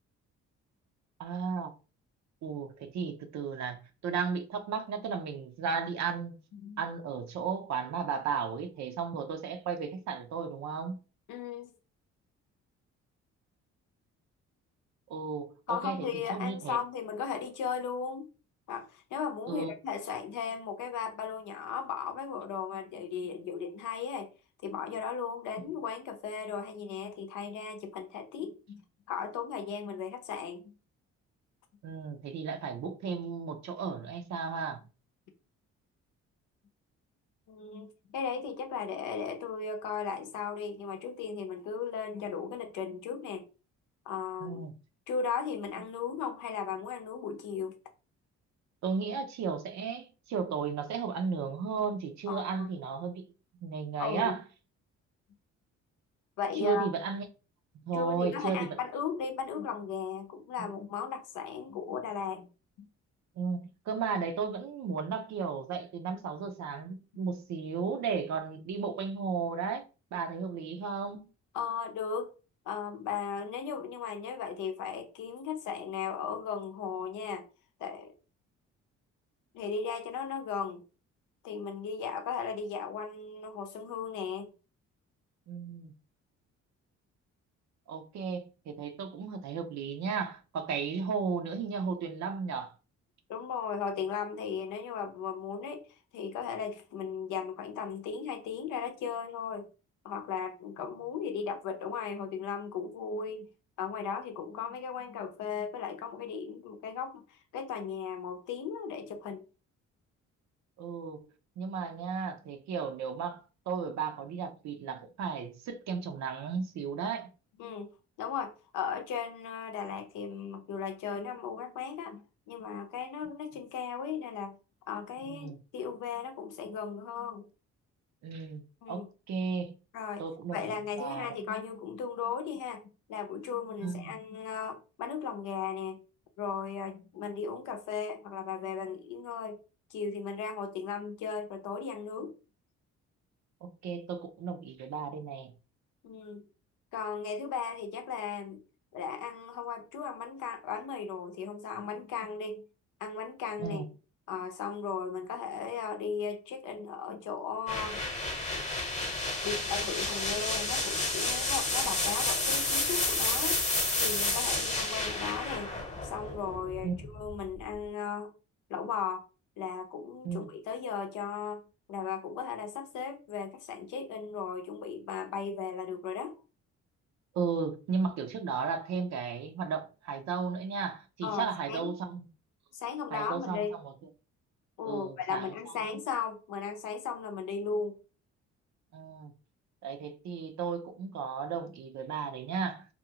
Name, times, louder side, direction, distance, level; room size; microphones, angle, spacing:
voice 1, 1.2-1.7 2.4-6.3 6.8-11.0 15.1-16.8 19.5-19.7 31.8-34.8 44.4-44.7 48.8-53.3 53.6-54.4 56.5-57.2 57.9-58.8 60.6-60.7 63.4-69.8 70.1-71.3 85.5-85.9 87.9-92.7 110.8-111.2 111.6-117.3 125.2-125.6 128.2-129.7 130.2-131.3 133.8-134.2 143.6-145.5 153.6-153.8 166.8-167.1 170.2-170.5 177.3-182.3 183.1-183.9 184.9-185.7 188.9-189.3 189.8-192.9, right 6 dB, 65° right, 0.6 m, -34 dB
voice 2, 11.3-11.7 15.7-18.3 18.7-24.3 24.6-28.8 29.1-30.7 37.5-43.4 44.1-44.7 45.1-47.7 52.3-52.7 54.0-54.3 56.4-56.9 57.9-62.5 62.8-62.9 71.5-72.3 72.7-77.4 77.8-78.1 79.5-80.8 81.4-84.5 93.3-95.8 96.1-99.7 100.0-103.5 103.8-109.4 117.6-117.9 118.2-124.6 124.9-127.5 128.8-129.1 129.9-130.2 130.5-132.8 133.1-136.0 136.4-139.6 139.9-142.3 146.0-146.4 146.9-148.6 148.9-152.6 153.0-153.8 154.3-158.0 159.4-163.6 164.0-165.7 166.0-168.3 168.7-169.2 169.6-171.6 171.9-176.3 181.2-181.9 182.7-183.8 184.8-188.0, left 6 dB, 80° left, 0.7 m, -36 dB
Sweep (Ducking fast), 157.7-167.4, left 2 dB, 25° left, 0.9 m, -31 dB
2.5 x 2.3 x 2.8 m
cardioid pair, 90°, 30 cm